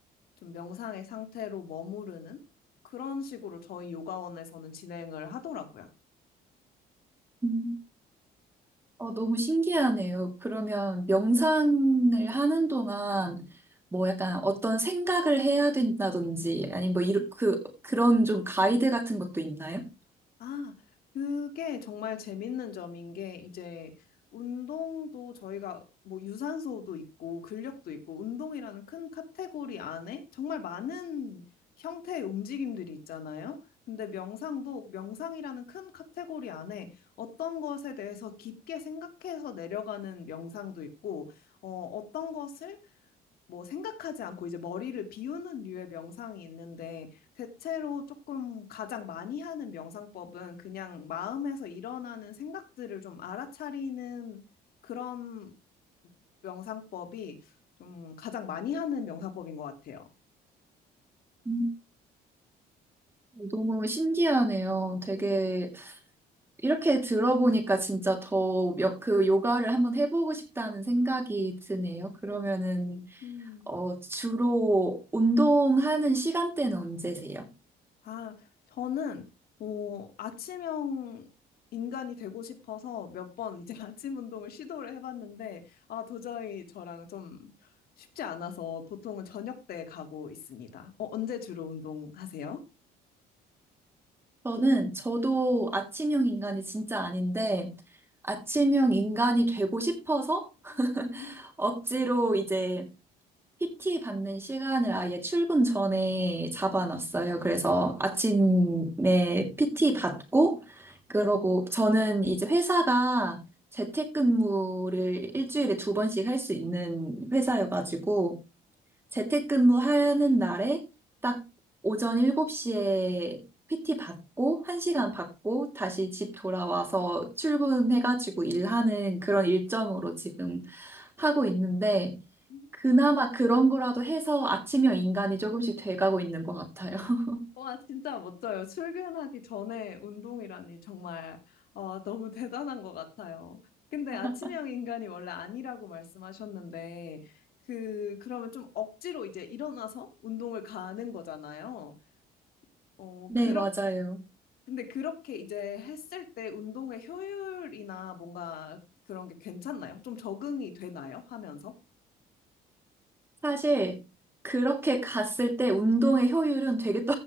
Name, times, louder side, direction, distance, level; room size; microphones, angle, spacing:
voice 1, 0.4-2.4 2.8-5.9 9.4-9.5 20.4-20.8 21.1-24.0 24.3-31.4 31.8-33.6 33.9-42.8 43.5-54.4 54.8-55.5 56.4-57.5 57.8-60.1 73.2-73.7 78.0-79.2 79.6-81.3 81.7-87.5 88.0-92.6 101.1-101.3 132.5-132.7 137.6-143.6 143.9-147.3 147.7-151.9 153.0-153.6 154.7-158.8 159.1-161.8, left 8 dB, 65° left, 2.6 m, -38 dB
voice 2, 7.4-7.8 9.0-13.5 13.9-19.8 61.5-61.7 63.4-66.0 66.6-73.2 73.7-77.5 94.4-97.8 98.3-102.9 103.6-113.4 113.7-118.4 119.1-120.8 121.2-121.4 121.8-123.4 123.7-132.2 132.8-137.4 144.2-144.3 153.3-154.2 163.4-164.0 164.4-167.2, right 2 dB, 15° right, 3.5 m, -27 dB
15.5 x 6.8 x 3.5 m
cardioid pair, 110°, 17 cm